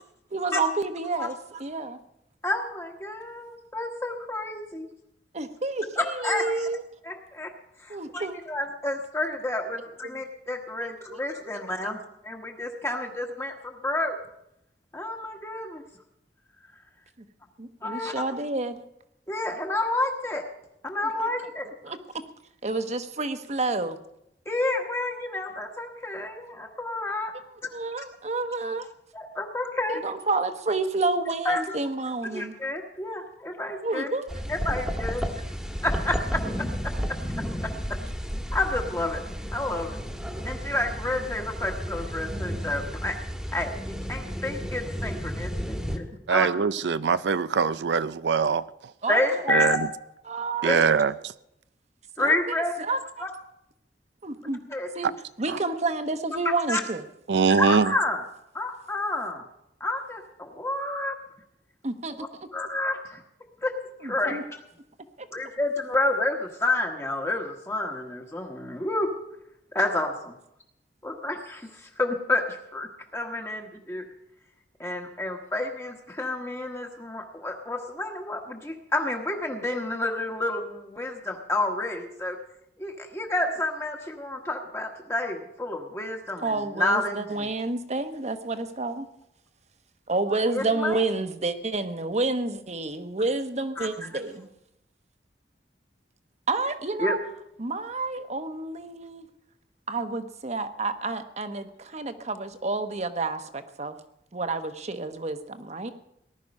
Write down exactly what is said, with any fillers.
He was on P B S. Yeah. Oh my gosh, that's so crazy. Well, you know, I, I started out with we need to decorate the listening lounge, and we just kind of just went for broke. Oh my goodness. We sure did. Yeah, and I liked it. And I liked it. It was just free flow. Yeah, well, you know, that's okay. That's all right. Mm-hmm. That's okay. We're going to call it Free Flow Wednesday morning. Good. Yeah, everybody's good. Everybody's good. I just love it. I love it. And see, like Red says, her paper goes red too, so hey, ain't these good synchronicity. Hey, listen, my favorite color is red as well. Oh. And yeah. Three red. See, we can plan this if we wanted to. Mm-hmm. Uh-uh. Uh-uh. I just, what? What? That's great. Three reds in a row. There's a sign, y'all. There's a sign in there somewhere. Woo. That's awesome. Well, thank you so much for coming in here. And and Fabian's come in this morning. Well, Selena, what would you? I mean, we've been doing a little, little wisdom already. So you you got something else you want to talk about today, full of wisdom oh, and knowledge. Wisdom Wednesday. That's what it's called. Or Wisdom Wednesday. Wednesday. Wisdom Wednesday. I, you know, yep. my only. I would say, I, I, and it kind of covers all the other aspects of what I would share as wisdom, right?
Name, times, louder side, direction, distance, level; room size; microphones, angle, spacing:
voice 1, 0.3-2.0 5.3-6.8 7.9-8.4 10.0-10.2 10.8-11.2 11.8-12.0 17.6-18.8 21.2-21.3 21.8-22.0 22.6-24.0 27.7-28.9 29.9-32.6 33.8-34.2 49.0-49.7 50.3-50.8 52.2-53.2 54.2-54.6 54.9-55.1 55.4-57.0 61.8-62.3 64.0-64.4 65.2-65.3 86.4-89.1 90.1-94.5 96.5-97.2 97.6-99.3 99.9-104.0 104.3-105.9, right 3 dB, 40° right, 1.1 m, -29 dB
voice 2, 2.4-4.9 6.0-6.7 7.0-7.5 7.8-12.0 12.2-14.2 14.9-15.8 17.8-18.2 19.3-20.4 20.8-21.7 24.5-27.3 29.1-30.0 31.4-31.8 32.3-34.1 34.5-35.2 35.8-36.4 36.8-36.9 37.6-37.7 38.5-39.2 39.5-40.0 40.4-43.2 43.5-46.0 46.3-46.5 49.1-49.8 50.6-50.8 52.2-52.7 53.2-53.3 54.7-54.9 56.7-56.8 57.5-58.2 58.5-59.4 59.8-61.2 62.5-63.0 63.6-63.7 64.0-64.4 65.3-69.1 69.7-70.3 71.0-71.7 72.0-72.4 72.7-72.9 73.1-74.0 74.8-82.4 82.8-87.5 90.5-91.0 93.8-93.9 97.0-97.2, left 2 dB, 15° left, 1.3 m, -29 dB
sound 1, 34.3-46.0, equal, 5° right, 1.4 m, -32 dB
voice 3, 46.3-48.6 49.5-49.9 50.6-51.1 55.5-55.6 57.3-57.9, right 5 dB, 75° right, 0.5 m, -22 dB
19.0 x 12.0 x 5.4 m
head